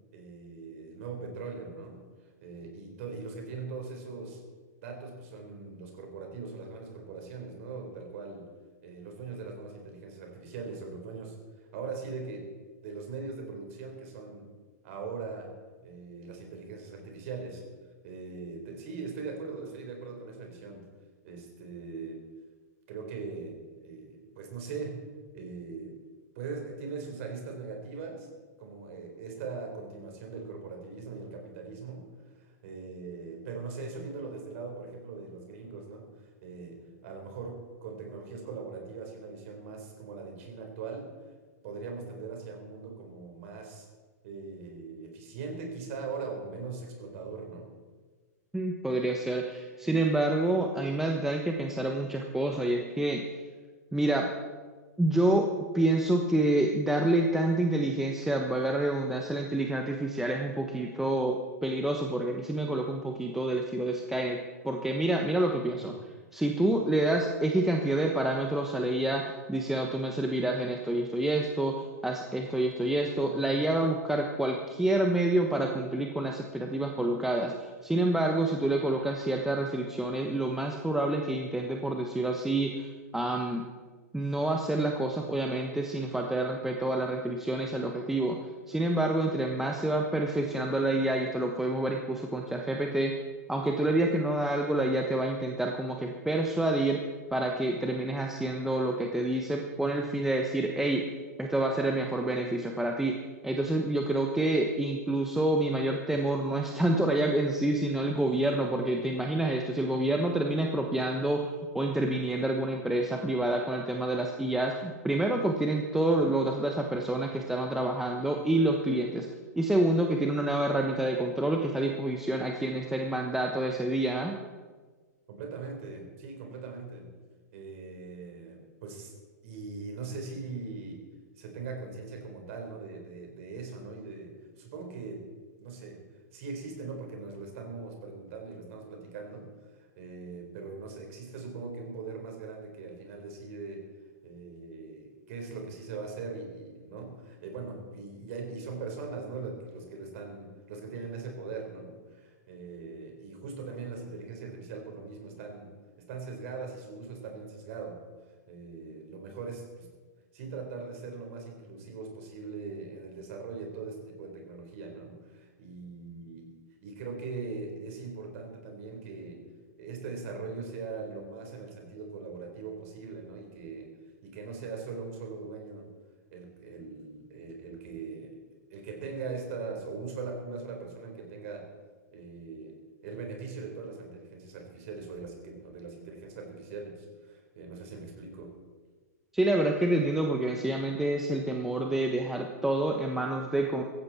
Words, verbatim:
eh, nuevo petróleo, ¿no? Eh, y, to- y los que tienen todos esos datos pues son los corporativos, son las grandes corporaciones, ¿no? Tal cual, eh, los dueños de las nuevas inteligencias artificiales, o los dueños, ahora sí, de, que, de los medios de producción que son ahora eh, las inteligencias artificiales. Eh, te- sí, estoy de acuerdo, estoy de acuerdo con esta visión. Este, creo que, eh, pues no sé, eh, pues tiene sus aristas negativas, como eh, esta continuación del corporativismo y el capitalismo, eh, pero no sé, eso viéndolo desde el lado, por ejemplo, de los gringos, ¿no? Eh, a lo mejor con tecnologías colaborativas y una visión más como la de China actual, podríamos tender hacia un mundo como más eh, eficiente quizá ahora o menos explotador, ¿no? Mm, Podría ser. Sin embargo, a mí me da que pensar muchas cosas y es que, mira, yo pienso que darle tanta inteligencia, valga la redundancia, a la inteligencia artificial es un poquito peligroso porque aquí sí me coloco un poquito del estilo de Skynet. Porque mira, mira lo que pienso. Si tú le das X cantidad de parámetros a la I A diciendo tú me servirás en esto y esto y esto, haz esto y esto y esto, la I A va a buscar cualquier medio para cumplir con las expectativas colocadas. Sin embargo, si tú le colocas ciertas restricciones, lo más probable es que intente, por decirlo así, am, no hacer las cosas, obviamente, sin falta de respeto a las restricciones y al objetivo. Sin embargo, entre más se va perfeccionando la I A, y esto lo podemos ver incluso con ChatGPT, aunque tú le digas que no da algo, la I A te va a intentar como que persuadir para que termines haciendo lo que te dice con el fin de decir, hey, esto va a ser el mejor beneficio para ti. Entonces, yo creo que incluso mi mayor temor no es tanto la I A en sí, sino el gobierno, porque te imaginas esto, si el gobierno termina expropiando o interviniendo alguna empresa privada con el tema de las I As, primero que obtienen todos los datos de esas personas que estaban trabajando y los clientes, y segundo que tienen una nueva herramienta de control que está a disposición a quien está en mandato de ese día, ¿ah? Completamente, sí, completamente. Eh, pues, y no sé si se tenga conciencia como tal, ¿no? De, de, de eso, ¿no? Y de, supongo que, no sé, sí existe, ¿no? Porque nos lo estamos preguntando y lo estamos platicando, eh, pero no sé, existe supongo que un poder más grande que al final decide eh, qué es lo que sí se va a hacer y, y, ¿no? Eh, bueno, y, y, hay- y son personas, ¿no? Los, que los que lo están, los que tienen ese poder, ¿no? Eh, y justo también las inteligencias artificiales por lo mismo están, están sesgadas y su uso está bien sesgado. Eh, lo mejor es pues, sí tratar de ser lo más inclusivos posible en el desarrollo de todo este tipo de tecnología, ¿no? Y, y creo que es importante también que este desarrollo sea lo más en el sentido colaborativo posible, ¿no? Y que, y que no sea solo un solo dueño el, el, el, el que, el que tenga estas, o un sola, una sola persona el que tenga eh, el beneficio de todas las inteligencias artificiales o de las, que- o de las inteligencias artificiales. Eh, no sé si me explico. Sí, la verdad es que te entiendo porque sencillamente es el temor de dejar todo en manos de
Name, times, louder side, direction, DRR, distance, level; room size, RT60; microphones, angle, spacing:
voice 1, 0.1-2.0 2.4-4.4 4.8-8.5 8.8-11.4 11.7-12.5 12.8-14.5 14.8-15.5 15.8-17.6 18.0-20.8 21.2-22.2 22.9-25.0 25.3-26.0 26.3-28.3 28.6-32.1 32.3-41.1 41.6-43.9 44.2-47.7 65.8-65.9 125.3-127.1 127.5-129.1 129.4-131.0 131.4-135.2 135.6-136.0 136.3-143.8 144.2-155.7 156.0-158.0 158.5-159.9 160.3-166.5 166.8-169.5 169.8-173.9 174.2-175.9 176.3-178.3 178.7-181.7 182.1-182.8 183.0-188.5, right 4 dB, 50° right, 3 dB, 4.4 m, -40 dB
voice 2, 48.5-53.2 53.9-54.3 55.0-64.4 64.6-66.0 66.3-83.6 84.1-88.4 88.7-93.1 93.5-97.0 97.3-101.0 101.4-103.2 103.4-119.3 119.6-124.4 189.3-193.8, right 1 dB, 5° right, 2 dB, 1.2 m, -28 dB
17.0 x 14.5 x 4.4 m, 1.4 s
figure-of-eight pair, 110°, 9 cm